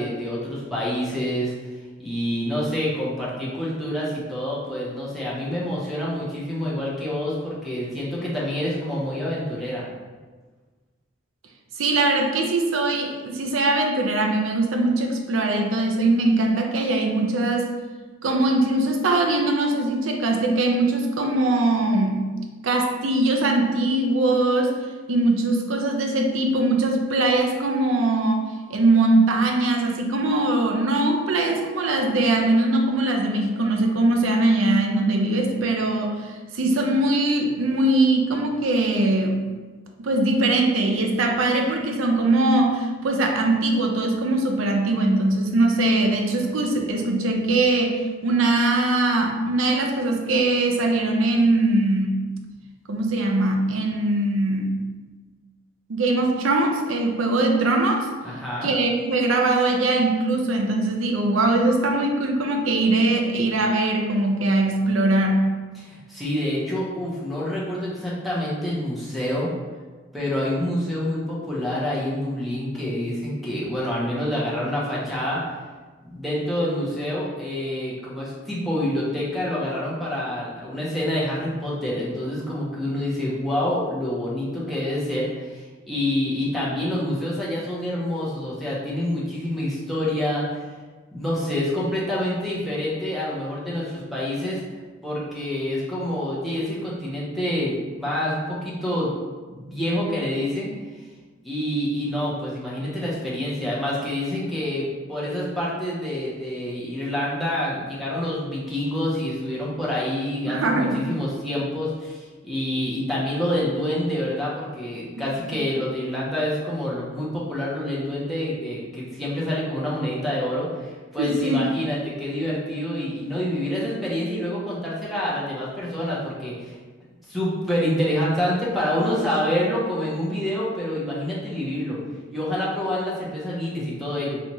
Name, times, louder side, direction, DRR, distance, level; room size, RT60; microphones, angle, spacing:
voice 1, 0.0-1.5 2.0-9.9 58.2-58.7 65.8-69.5 70.1-75.4 76.0-90.6 91.1-94.6 95.0-99.1 99.5-100.7 101.4-126.8 127.3-132.0 132.3-134.4, left 1 dB, ahead, -7 dB, 0.7 m, -27 dB
voice 2, 11.8-17.7 18.2-22.3 22.6-24.8 25.1-28.4 28.7-39.4 40.0-52.4 52.9-54.7 55.9-58.1 58.6-65.5 110.5-111.0 115.5-115.7 121.2-121.6, right 2 dB, 75° right, 3 dB, 0.5 m, -21 dB
4.0 x 2.4 x 3.0 m, 1.3 s
head